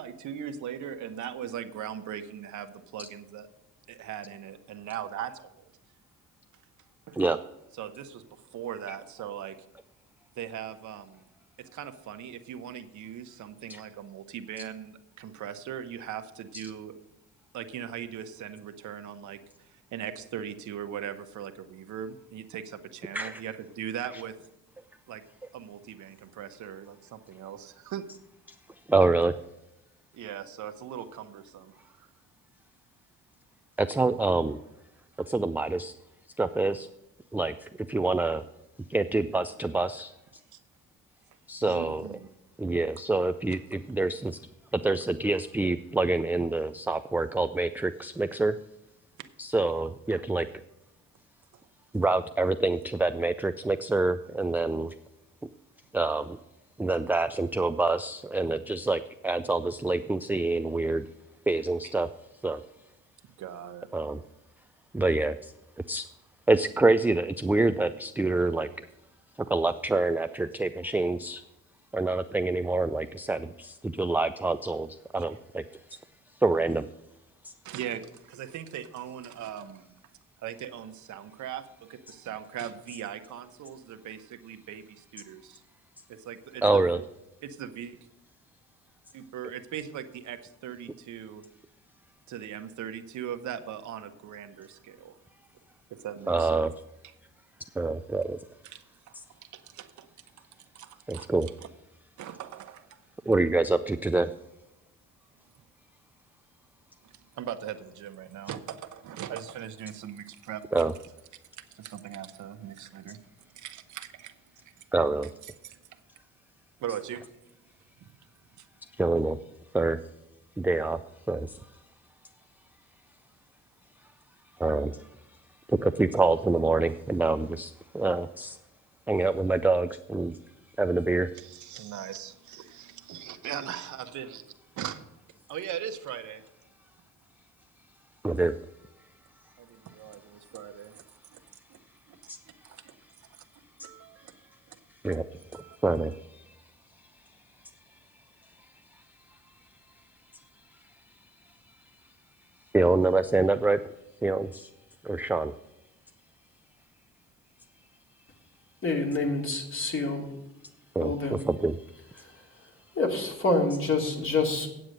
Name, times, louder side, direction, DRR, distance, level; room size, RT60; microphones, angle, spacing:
voice 1, 0.0-3.5 3.9-5.6 7.1-7.2 7.8-8.2 8.5-9.6 10.4-11.2 11.6-16.9 17.5-19.4 19.9-24.4 25.1-25.2 25.5-28.1 30.1-32.1 41.6-42.3 49.2-49.3 50.1-50.2 63.4-63.9 77.6-79.9 80.4-85.6 86.1-87.0 87.4-88.0 89.1-91.4 92.3-95.2 95.9-96.7 98.6-99.2 99.5-100.1 100.4-100.5 100.7-101.3 101.6-101.7 102.2-102.9 107.0-110.6 111.7-113.2 113.5-114.3 115.6-115.8 116.8-117.3 118.6-118.7 131.3-135.0 135.5-136.4 139.6-141.0 141.3-141.4 141.7-141.8 142.1-142.2 142.7-142.9 143.8-144.4 144.7-144.8 145.5-145.8, right 9 dB, 75° right, 8 dB, 1.0 m, -39 dB
voice 2, 28.9-29.3 33.8-34.6 35.3-36.0 36.4-36.9 37.3-38.4 38.9-40.1 41.5-42.1 42.6-44.4 44.7-48.6 49.4-50.5 51.9-54.9 55.9-56.4 56.8-61.1 61.5-62.1 62.4-62.6 63.9-64.2 64.9-65.5 65.9-66.1 66.5-68.7 69.5-71.4 71.9-75.6 76.4-76.9 77.4-77.5 86.6-87.0 96.3-96.7 97.8-98.4 101.1-101.5 103.3-104.3 110.7-110.9 114.9-115.3 119.0-119.4 119.7-120.0 120.6-121.0 121.3-121.6 124.6-125.1 125.7-128.6 129.1-130.4 130.8-131.3 138.2-138.6 142.3-142.4 143.8-143.9 145.0-146.5 152.7-153.8 154.2-154.7 155.0-155.5 161.0-161.8, right 2 dB, 5° right, 9 dB, 0.4 m, -26 dB
voice 3, 158.8-160.3 161.0-161.4 162.2-162.3 163.0-164.7, left 3 dB, 45° left, 1 dB, 2.8 m, -27 dB
8.8 x 7.8 x 6.5 m, 0.91 s
cardioid pair, 90°, 30 cm